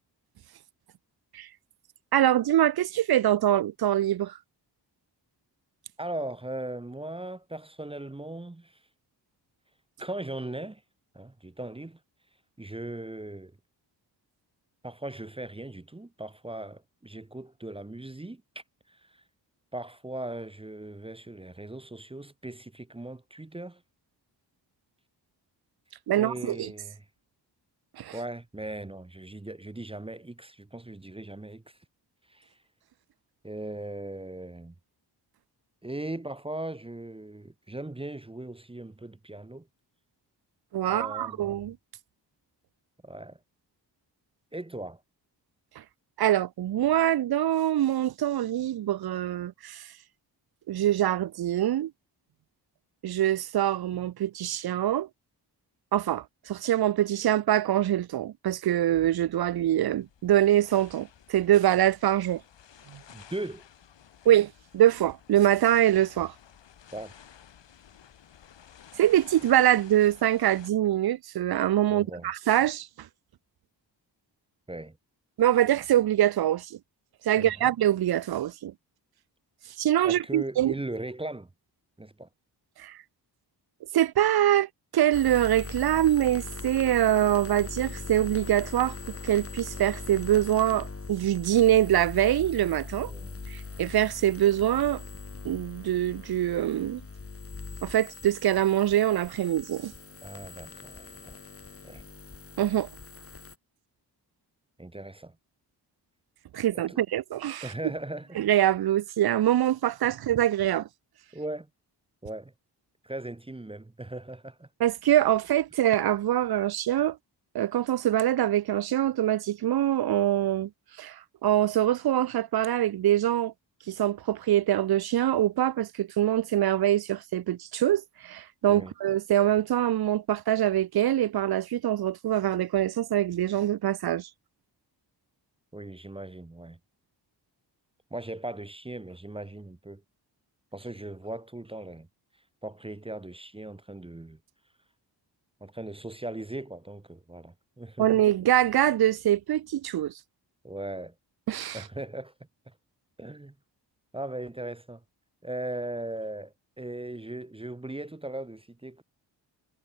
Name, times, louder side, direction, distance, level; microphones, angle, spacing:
voice 1, 2.1-4.4 26.1-26.7 28.0-28.1 40.7-41.8 46.2-49.9 50.7-51.9 53.0-55.1 55.9-62.4 62.9-63.0 64.3-66.3 69.0-73.1 75.4-76.8 77.2-78.7 79.8-80.7 82.8-83.0 83.9-93.1 93.5-95.0 95.4-97.0 97.8-99.9 102.6-102.9 106.5-107.7 108.4-110.9 114.8-117.2 117.5-120.7 121.0-123.5 123.9-134.3 148.0-150.1 151.5-151.8, right 12 dB, 60° right, 0.6 m, -24 dB
voice 2, 6.0-8.8 10.0-10.8 11.1-12.0 12.6-13.6 14.8-19.2 19.7-23.8 26.1-27.0 28.1-31.8 32.3-32.5 33.4-34.7 35.8-39.7 40.9-41.7 43.0-43.4 44.5-45.0 63.1-63.6 66.9-67.2 71.9-72.3 74.7-75.0 77.4-77.7 80.0-81.5 82.0-82.3 93.1-93.4 100.2-101.4 101.8-102.0 104.8-105.4 106.7-107.0 107.6-108.4 111.3-111.7 112.2-112.5 113.0-114.7 128.7-128.9 135.7-136.8 138.1-140.0 140.7-142.1 142.6-144.4 145.6-148.1 150.6-151.1 151.7-152.3 153.2-153.5 154.1-155.0 155.4-159.0, right 1 dB, 15° right, 0.8 m, -38 dB
sound 1, 59.3-70.7, left 9 dB, 80° left, 2.0 m, -54 dB
sound 2, 85.1-103.5, left 4 dB, 30° left, 2.3 m, -41 dB
wide cardioid pair, 85°, 43 cm